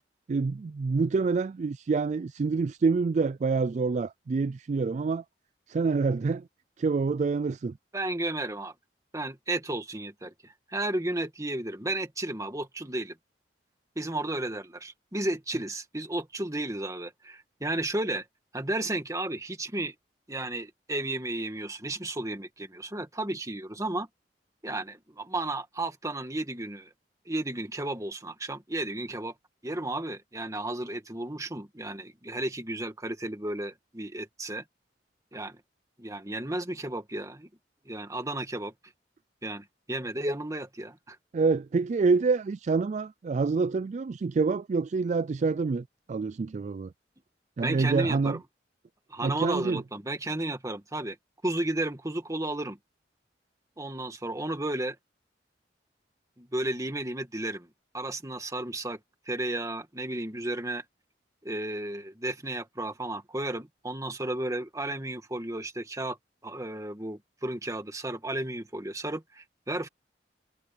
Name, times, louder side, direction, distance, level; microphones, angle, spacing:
voice 1, 0.3-5.2 5.7-6.5 6.8-7.8 41.3-46.9 47.6-48.4 49.2-49.8, right 4 dB, 40° right, 0.3 m, -27 dB
voice 2, 7.9-8.7 9.1-13.2 14.0-18.2 18.5-19.9 20.3-24.1 24.6-26.9 27.3-29.3 29.6-34.6 35.3-35.6 36.0-37.5 37.9-38.7 39.4-41.2 47.6-48.4 49.1-51.2 51.4-52.8 53.8-55.0 56.4-57.7 57.9-59.0 59.3-60.8 61.4-66.2 66.4-69.9, right 1 dB, 20° right, 2.0 m, -33 dB
head